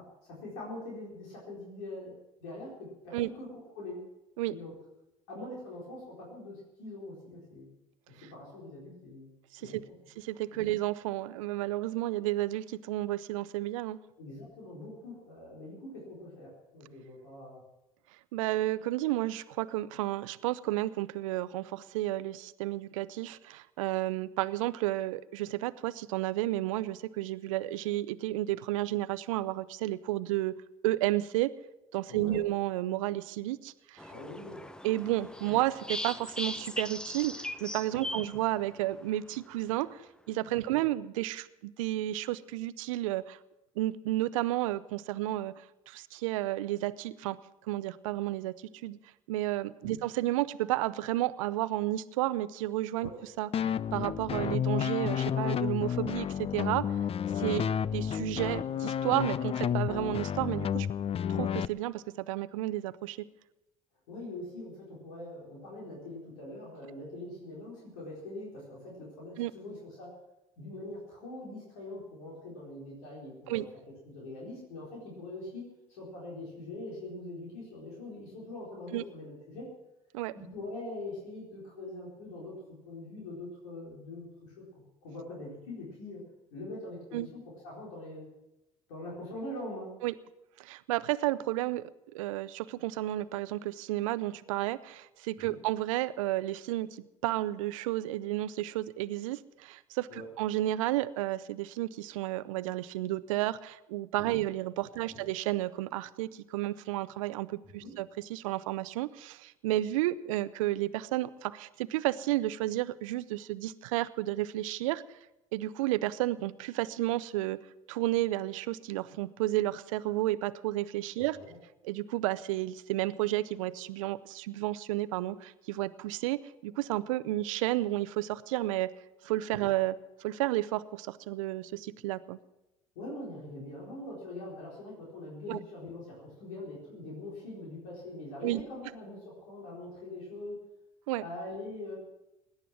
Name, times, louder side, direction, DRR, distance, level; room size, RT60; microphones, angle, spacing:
voice 1, 0.0-2.1 2.4-4.0 4.5-4.7 5.3-7.7 8.1-9.3 9.6-9.8 14.2-17.6 32.1-32.4 34.1-34.6 35.5-35.6 37.9-38.2 40.7-40.8 49.8-50.0 53.0-53.1 64.1-70.2 70.6-73.6 74.0-79.7 80.3-82.6 82.9-86.2 86.5-88.3 88.9-89.9 95.5-95.6 100.1-100.3 104.2-104.4 105.1-105.2 107.8-107.9 121.2-121.6 129.5-129.7 132.9-140.6 141.2-142.0, left 2 dB, 75° left, -4 dB, 4.4 m, -43 dB
voice 2, 10.2-14.0 18.3-30.6 30.8-31.5 31.9-34.0 34.8-40.0 40.3-43.4 43.8-45.5 45.9-47.4 47.7-48.6 48.8-49.0 49.3-53.1 53.4-53.5 53.9-56.9 57.3-57.7 57.9-60.9 61.3-63.2 69.4-69.5 73.5-73.6 78.9-79.0 80.1-80.3 87.1-87.3 90.0-90.1 90.6-115.0 115.5-117.6 117.9-121.4 121.8-128.9 129.2-132.4 135.5-135.6 138.4-138.6 141.1-141.2, right 16 dB, 75° right, 16 dB, 0.6 m, -32 dB
sound 1, 34.0-39.0, left 1 dB, 5° left, 0.9 m, -39 dB
sound 2, 53.5-61.7, left 9 dB, 35° left, 0.5 m, -31 dB
17.5 x 11.0 x 6.1 m, 0.93 s
hypercardioid pair, 65°, 17 cm